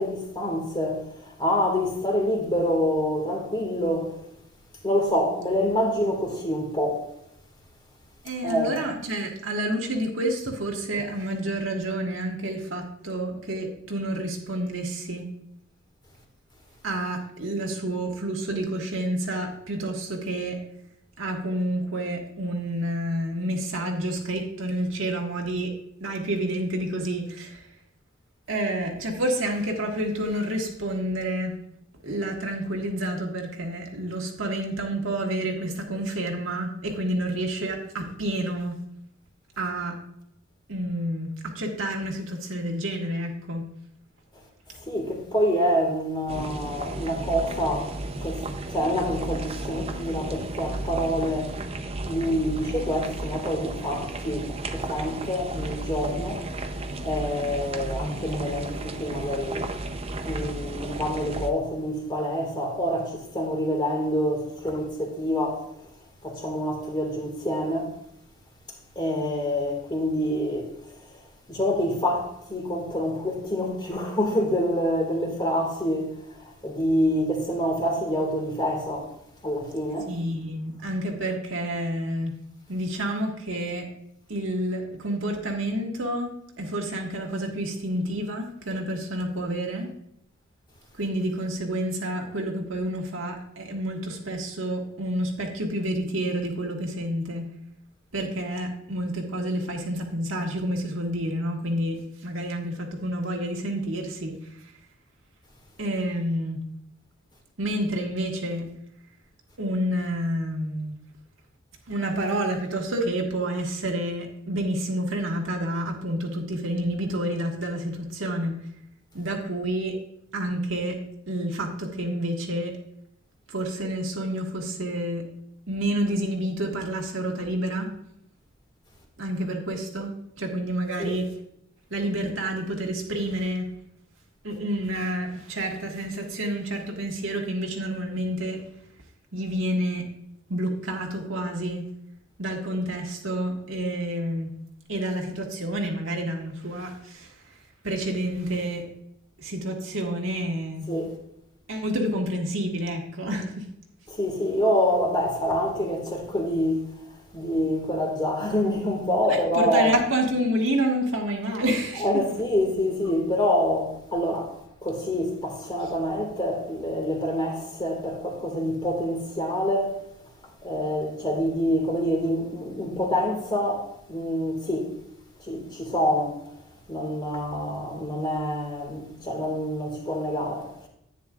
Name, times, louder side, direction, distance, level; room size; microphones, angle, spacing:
voice 1, 0.0-4.2 4.8-7.1 8.4-8.8 44.8-47.9 48.2-51.6 52.0-56.4 57.0-59.7 60.2-65.7 66.2-68.0 69.0-70.7 71.5-79.1 79.4-80.1 131.0-131.2 150.9-151.2 154.1-156.8 157.3-159.9 162.0-164.6 164.8-170.0 170.6-174.9 175.4-176.4 176.9-180.9, equal, 25° left, 1.8 m, -26 dB
voice 2, 8.2-15.3 16.8-20.5 21.2-25.7 26.0-27.6 28.5-31.5 32.0-38.7 39.6-39.9 40.7-41.3 41.5-43.6 80.1-82.3 82.7-83.9 84.3-86.3 86.6-89.9 91.0-97.4 98.1-102.0 102.2-104.4 105.8-106.6 107.6-108.6 109.6-110.9 111.9-118.5 119.1-119.9 120.3-120.9 121.3-122.7 123.5-125.2 125.7-127.9 129.2-131.3 131.9-133.7 134.4-138.6 139.3-140.0 140.5-141.8 142.4-144.5 144.9-147.3 147.8-148.9 149.4-150.8 151.7-153.6 159.3-162.1, right 1 dB, 85° right, 1.7 m, -29 dB
sound 1, 46.3-61.5, right 2 dB, 30° right, 0.6 m, -33 dB
10.5 x 9.2 x 2.4 m
head